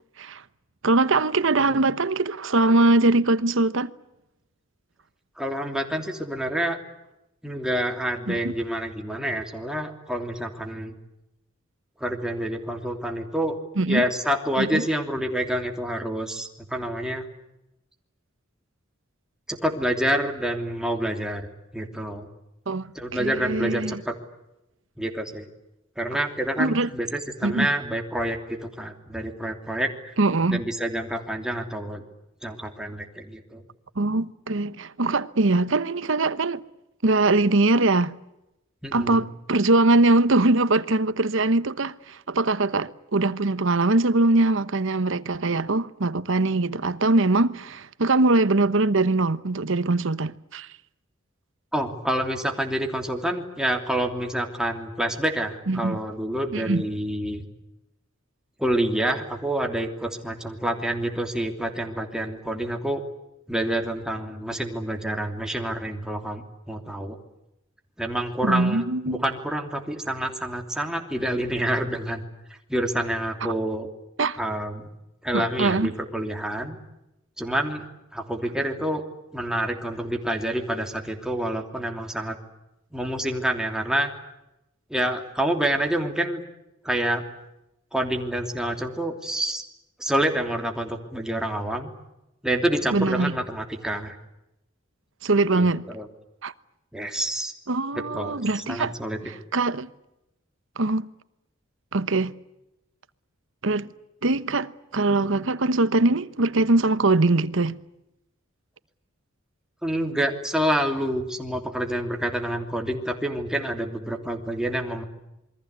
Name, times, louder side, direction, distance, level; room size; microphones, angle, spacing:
voice 1, 0.8-3.9 8.3-8.5 13.8-14.0 14.6-14.8 22.7-24.0 26.6-26.9 27.4-27.7 30.2-30.6 34.0-36.6 37.0-38.1 38.9-50.7 55.7-56.0 56.5-56.8 68.4-69.2 73.4-73.5 74.2-74.4 75.3-75.9 92.9-93.3 95.2-95.9 96.4-96.5 97.7-98.9 99.3-99.9 100.8-101.1 101.9-102.3 103.6-103.9 104.2-107.8, right 2 dB, 70° right, 1.1 m, -22 dB
voice 2, 5.4-6.8 7.4-10.9 12.0-13.6 13.9-17.2 19.5-21.5 21.7-22.3 22.9-24.1 25.0-25.4 26.0-30.1 30.5-32.0 32.4-33.6 38.8-39.2 51.7-57.5 58.6-63.0 63.5-67.2 68.0-72.2 72.7-73.9 74.4-74.9 75.2-76.8 77.4-77.8 78.1-79.0 79.3-82.4 82.9-84.1 84.9-86.4 86.8-87.2 87.9-89.6 90.0-91.9 92.4-94.2 95.5-96.1 96.9-97.5 97.9-99.2 109.8-115.0, right 1 dB, 5° right, 3.0 m, -27 dB
28.0 x 22.5 x 8.2 m
head